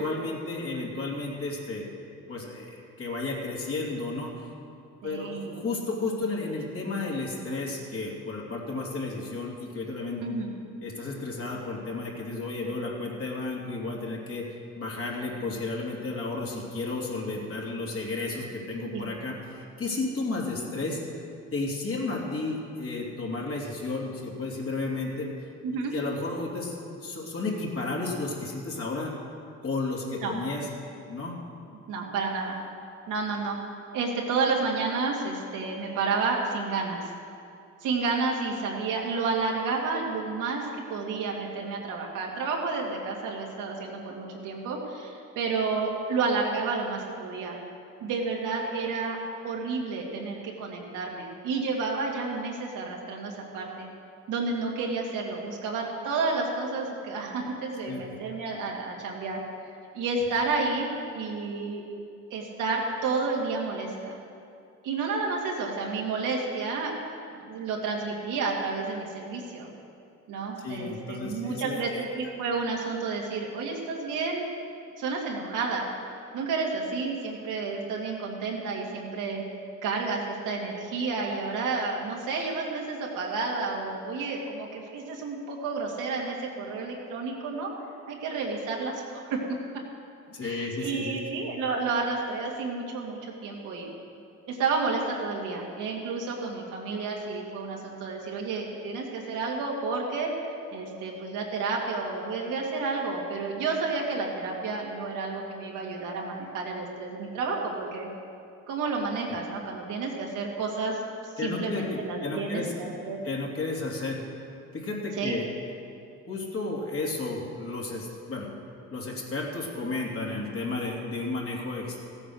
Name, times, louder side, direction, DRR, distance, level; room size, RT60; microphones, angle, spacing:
voice 1, 0.0-1.8 2.3-4.5 5.0-10.2 10.8-14.5 14.7-21.0 21.5-25.3 25.9-26.7 27.0-29.1 29.6-30.7 31.1-31.4 57.9-58.0 70.6-72.0 90.3-91.2 111.4-112.7 113.2-114.2 114.7-115.4 116.3-118.5 118.9-122.0, left 3 dB, 50° left, -2 dB, 2.9 m, -32 dB
voice 2, 5.0-5.4 10.2-10.5 18.8-19.0 25.6-25.9 30.2-30.3 31.9-32.6 33.1-33.6 33.9-37.0 37.8-47.6 48.0-49.2 49.4-53.9 54.3-59.4 59.9-60.9 61.1-61.8 62.3-64.2 64.8-67.0 67.3-69.7 70.3-74.5 75.0-75.9 76.3-79.4 79.8-87.7 88.1-89.4 90.4-93.9 94.5-100.3 100.7-108.1 108.7-113.2 115.2-115.4, right 4 dB, 90° right, -1 dB, 2.2 m, -30 dB
15.5 x 8.7 x 6.4 m, 2.5 s
cardioid pair, 90°, 30 cm